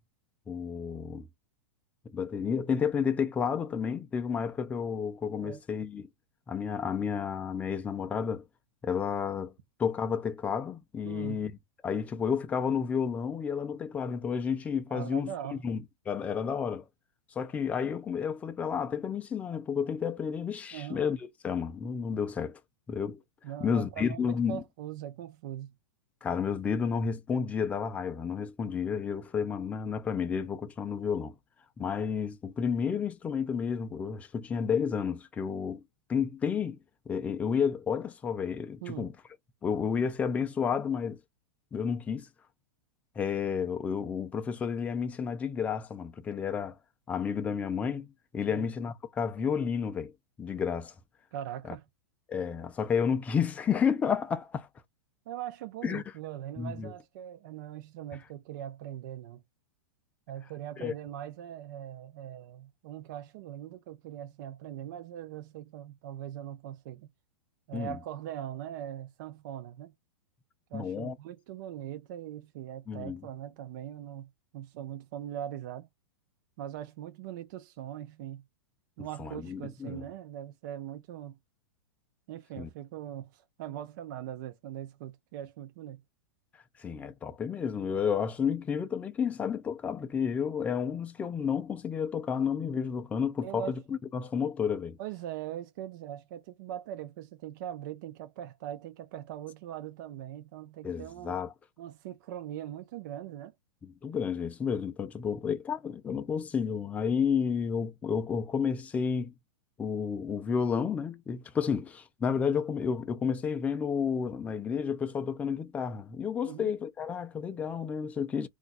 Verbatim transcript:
o bateria. Eu tentei aprender teclado também. Teve uma época que eu, que eu comecei, a minha, a minha, minha ex-namorada, ela tocava teclado Hum, e aí, tipo, eu ficava no violão e ela no teclado. Então a gente ah, fazia um som legal. junto. Era, era da hora. Só que aí eu, come- eu falei pra ela, ah, tenta me ensinar, né? Porque eu tentei aprender, vixi, Aham. meu Deus do céu, mano, não, não deu certo. Eu, Não, meus para mim é dedos, muito confuso, é confuso. cara, meus dedos não respondia, dava raiva, não respondia. E eu falei, mano, não, não é pra mim, eu vou continuar no violão. Mas o primeiro instrumento mesmo, eu acho que eu tinha dez anos, que eu tentei, é, é, eu ia, olha só, velho, tipo, Hum, eu, eu ia ser abençoado, mas eu não quis. É, eu- o professor ele ia me ensinar de graça, mano, porque ele era amigo da minha mãe, ele ia me hum, ensinar a tocar violino, velho, de graça. caraca. É, só que aí eu não quis. Eu acho bonito o violino, Meu mas eu Deus. acho que é, é- não é um instrumento que eu queria aprender, não. Eu queria aprender mais é, é- é um que eu acho lindo, que eu queria assim aprender, mas eu, eu sei que eu- talvez eu não consiga. É Hum, acordeão, né? É sanfona, né? Que eu acho nossa. muito bonita e, enfim, é tecla, Hum. né? Também eu não, não sou muito familiarizado, mas eu acho muito bonito o som, enfim. O No som é acústico bonito assim, mesmo. né? Deve ser muito. Enfim, eu Sim, fico emocionado às vezes quando eu escuto, porque eu acho muito bonito. sim, é top mesmo. Eu, eu acho incrível também quem sabe tocar, porque eu é um dos que eu não conseguiria tocar, não me vejo tocando por Eu falta de acho. coordenação motora, velho. Pois é, é isso que eu ia dizer. Acho que é tipo bateria, porque você tem que abrir, tem que apertar e tem que apertar o outro lado também. Então tem que ter uma, Exato. uma sincronia muito grande, né? Muito grande, é isso mesmo. Então, tipo, eu falei, cara, eu não consigo. Aí eu, eu, eu comecei o, o violão, né? E, tipo assim, na verdade eu, come, eu, eu comecei vendo na igreja o pessoal tocando guitarra. E eu Uhum. gostei, falei, caraca, legal, né? Não sei o quê.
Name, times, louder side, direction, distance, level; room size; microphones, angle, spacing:
voice 1, 0.5-1.3 2.1-6.1 6.5-8.4 8.8-9.5 9.8-11.5 11.8-15.3 15.6-16.9 17.4-22.6 22.9-23.2 23.6-24.6 26.2-31.3 31.8-35.8 36.1-36.8 37.1-39.1 39.6-41.2 41.7-42.3 43.2-46.8 47.1-48.1 48.3-50.1 50.4-50.9 51.7-51.8 52.3-54.7 55.8-56.0 56.6-56.9 60.8-60.9 67.7-68.0 70.7-71.2 72.9-73.2 79.2-80.0 82.6-82.7 86.8-95.0 100.8-101.5 103.8-109.3 109.8-118.5, left 6 dB, 10° left, 0.4 m, -31 dB
voice 2, 11.0-11.4 14.9-15.6 20.7-21.0 23.4-25.7 38.8-39.1 48.5-48.7 51.3-51.9 55.3-59.4 60.3-67.1 67.7-69.9 70.7-74.3 74.5-75.9 76.6-78.4 79.0-81.4 82.3-86.0 93.4-93.8 95.0-101.4 101.8-103.5 116.4-116.7, right 11 dB, 50° right, 0.5 m, -41 dB
2.4 x 2.2 x 3.9 m
supercardioid pair, 155°, 13 cm